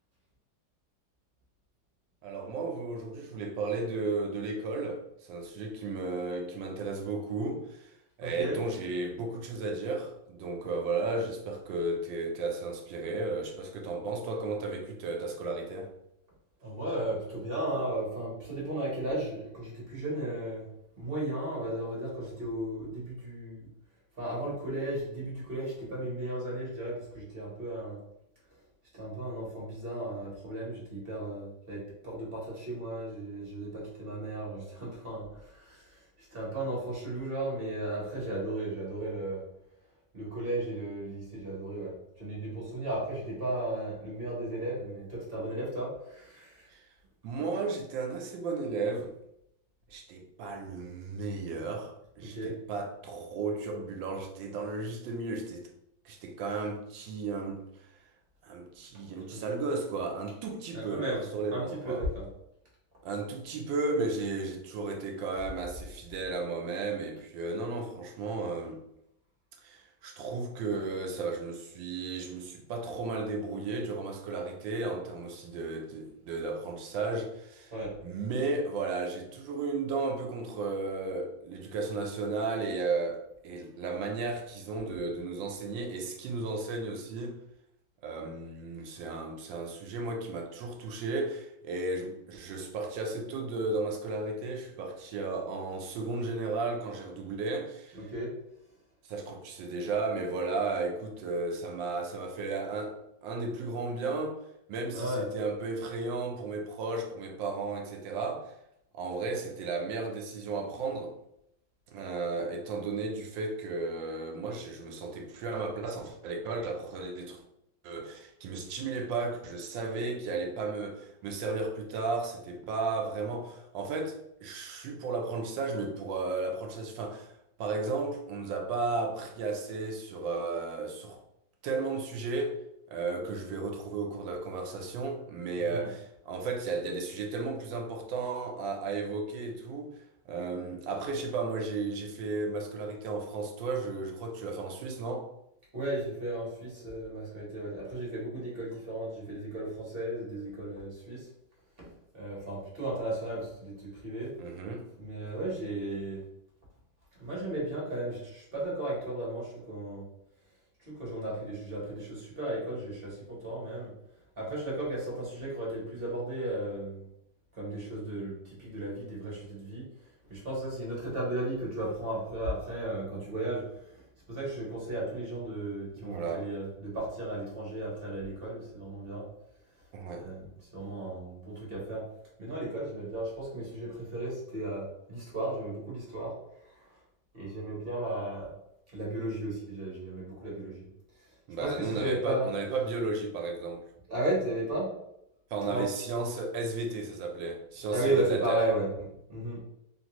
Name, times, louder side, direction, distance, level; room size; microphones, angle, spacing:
voice 1, 2.2-7.9 8.2-15.9 46.7-46.8 47.2-49.1 49.9-55.7 56.0-57.6 58.4-62.0 63.0-68.8 69.6-77.7 78.0-87.4 88.0-98.0 99.1-104.4 104.7-108.5 108.9-111.1 111.9-117.4 117.8-127.3 127.6-131.2 131.6-132.6 132.9-140.0 140.3-145.3 154.4-154.9 176.0-176.5 179.9-180.3 191.5-193.8 195.5-198.6, right 3 dB, 80° right, 1.3 m, -34 dB
voice 2, 8.2-8.6 16.6-20.6 21.0-23.7 24.2-28.0 28.9-39.4 40.1-46.7 52.2-52.6 59.3-59.4 60.7-61.2 61.5-62.3 77.7-78.0 97.9-98.4 104.9-105.3 135.6-135.9 145.7-151.3 151.8-154.3 155.0-156.2 157.1-160.1 160.8-163.9 164.4-167.0 167.5-169.9 170.3-174.0 174.3-179.3 180.2-182.1 182.4-186.4 186.7-186.9 187.3-188.5 188.9-190.9 191.2-191.3 191.6-192.5 194.1-194.9 195.7-195.9 197.9-198.9 199.3-199.6, right 1 dB, 35° right, 1.1 m, -35 dB
3.6 x 2.5 x 2.9 m
omnidirectional pair, 2.1 m